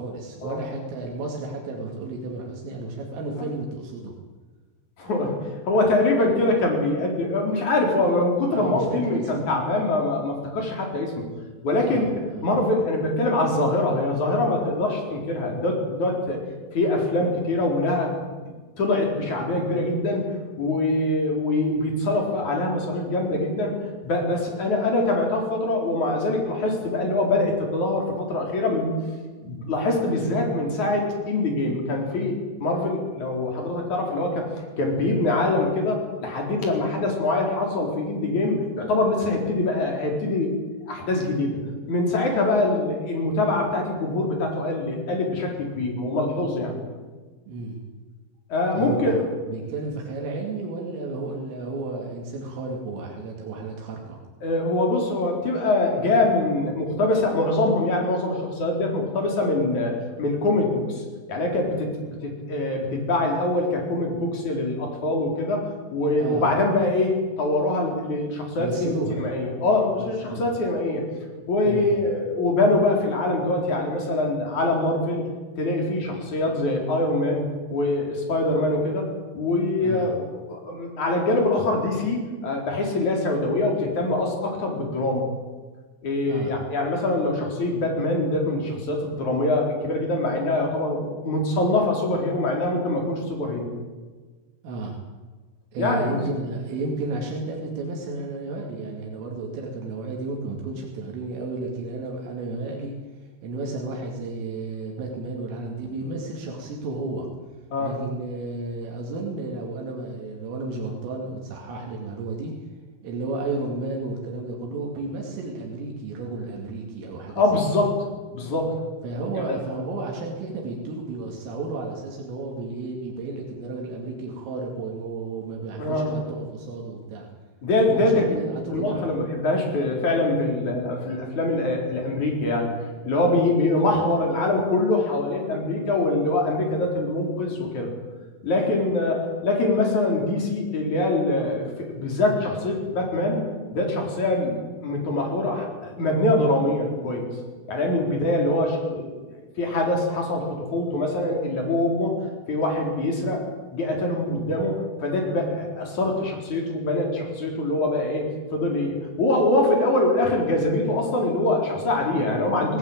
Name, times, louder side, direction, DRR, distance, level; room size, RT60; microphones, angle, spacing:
voice 1, 0.0-4.1 8.5-9.4 11.8-12.1 12.4-12.5 47.5-47.8 48.8-49.2 49.5-54.2 66.2-66.5 68.6-69.2 70.0-70.4 71.6-71.9 79.8-80.1 86.3-86.5 94.6-95.0 95.7-103.0 103.4-107.3 107.8-112.5 113.0-117.6 119.0-127.3 127.9-129.1, right 3 dB, 75° right, -1 dB, 5.2 m, -32 dB
voice 2, 5.0-11.1 11.6-12.1 12.4-16.4 16.7-18.2 18.8-28.9 29.4-34.5 34.8-40.6 40.9-41.6 41.9-46.8 48.5-49.2 54.4-61.0 61.3-71.1 71.5-75.2 75.6-79.1 79.3-85.3 86.0-93.7 95.8-96.2 107.7-108.0 117.4-118.0 118.3-118.8 119.5-119.6 125.8-126.1 127.6-128.4 128.7-132.7 133.0-137.9 138.4-143.5 143.7-147.3 147.7-152.2 152.5-153.4 153.7-162.8, left 2 dB, 35° left, 1 dB, 5.3 m, -24 dB
19.0 x 19.0 x 8.9 m, 1.3 s
omnidirectional pair, 5.9 m